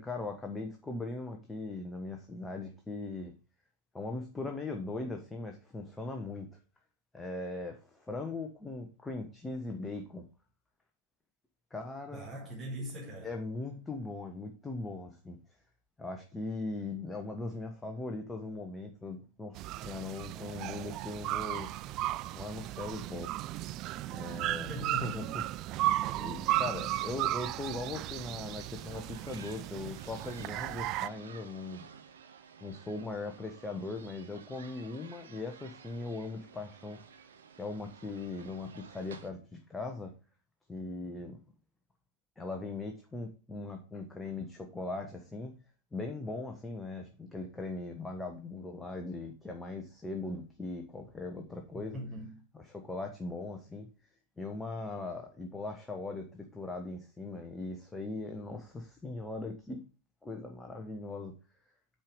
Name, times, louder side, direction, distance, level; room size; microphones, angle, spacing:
voice 1, 0.0-3.3 3.9-6.5 7.1-10.3 11.7-12.4 13.2-15.4 16.0-21.7 22.3-23.4 24.1-25.2 26.2-31.8 32.6-37.0 37.6-40.1 40.7-41.4 42.4-45.5 45.9-52.0 52.7-53.9 54.4-59.8 60.2-61.3, left 3 dB, 10° left, 1.2 m, -39 dB
voice 2, 12.1-13.4 24.7-25.4 26.4-26.6 51.9-52.4, equal, 15° right, 2.7 m, -41 dB
sound 1, 19.6-31.1, right 15 dB, 35° right, 0.4 m, -35 dB
sound 2, 27.9-39.3, right 7 dB, 65° right, 1.4 m, -54 dB
8.8 x 5.0 x 5.1 m
figure-of-eight pair, 90°, 0 cm